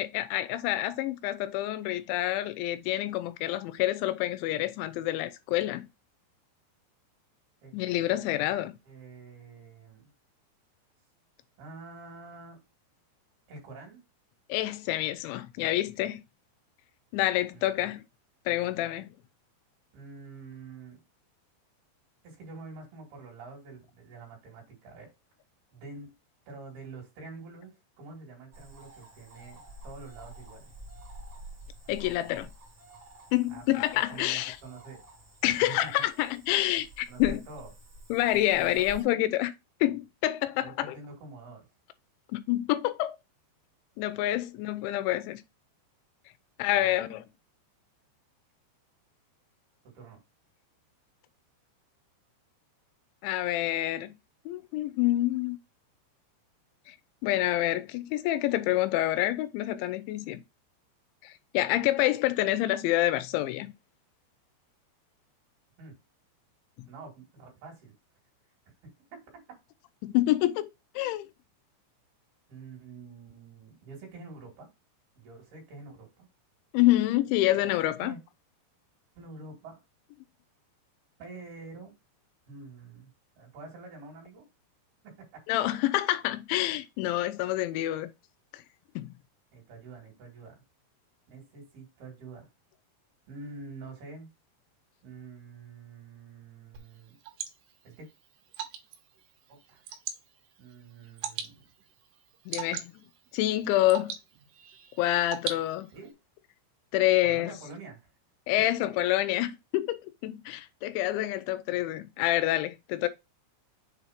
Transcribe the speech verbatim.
hay- o sea, hacen hasta todo un ritual, eh, tienen como que las mujeres solo pueden estudiar eso antes de la escuela, el libro sagrado. Eh, ah, ¿el Corán? Ese mismo, ¿ya viste? Dale, te toca, pregúntame. Mm, es que yo me voy más como por los lados del- de, de la matemática. A ver, dentro de los triángulos, ¿cómo se llama el triángulo que tiene todos los lados iguales? Equilátero. Ah, pero eso yo en efecto no sé. No sé todo. Varía, Solo, varía un poquito. solo que entiendo como dos. No puedes, no, pu- no puede ser. A A ver, ver, tu turno. a ver. Bueno, a ver, ¿qué, qué sea que te pregunto ahora? Algo que no sea tan difícil. Ya, ¿a qué país pertenece la ciudad de Varsovia? Mm, no, no, fácil. Mm, yo sé que es en Europa. Yo sé que es en Europa. Ujú, sí, es en Yo sé que Europa. es en Europa, pero... mm, ¿puedo hacer la llamada a un amigo? No, no, estamos en vivo. Necesito ayuda, necesito ayuda. Necesito ayuda. Mm, no sé. Mm, es que... oh, mm, Dime. Cinco, cuatro, ¿sí? Polonia, tres. Polonia. Eso, Polonia. Te quedas en el top tres. A ver, dale, te toca.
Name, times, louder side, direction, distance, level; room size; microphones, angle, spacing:
voice 1, 0.0-5.9 7.7-8.7 14.5-16.2 17.1-18.0 18.5-19.1 31.9-32.5 33.3-34.6 35.4-37.4 38.1-39.5 39.8-41.0 42.3-43.2 44.0-45.4 46.6-47.2 53.2-54.2 54.5-55.6 56.9-57.0 57.2-60.4 61.2-63.7 70.0-70.7 71.0-71.3 76.7-78.1 85.5-88.1 88.5-88.6 89.0-89.1 102.5-102.9 103.3-104.2 105.0-105.9 106.9-107.5 108.5-113.1, left 15 dB, 80° left, 2.8 m, -27 dB
voice 2, 8.9-10.1 11.6-12.6 13.5-14.0 17.5-17.7 19.9-21.0 22.2-25.1 25.7-26.1 26.5-30.7 33.5-33.8 34.1-35.0 35.4-36.1 37.1-37.7 38.6-38.9 40.6-41.7 46.7-47.0 49.8-50.2 65.8-66.0 66.9-67.9 69.1-69.2 72.5-74.7 75.2-76.3 77.6-77.7 78.0-78.2 79.2-79.8 81.2-81.9 82.5-83.1 83.4-84.5 85.0-85.4 89.5-90.6 91.3-92.5 93.3-94.3 95.0-97.2 97.8-98.1 99.5-99.8 100.6-101.6 105.9-106.1 107.2-108.1 108.6-108.7, right 3 dB, 60° right, 3.9 m, -46 dB
Cricket / Frog, 28.5-39.0, right 1 dB, 35° right, 1.7 m, -48 dB
Water / Drip, 96.7-106.1, right 9 dB, 80° right, 3.3 m, -42 dB
7.2 x 2.7 x 4.9 m
omnidirectional pair, 5.5 m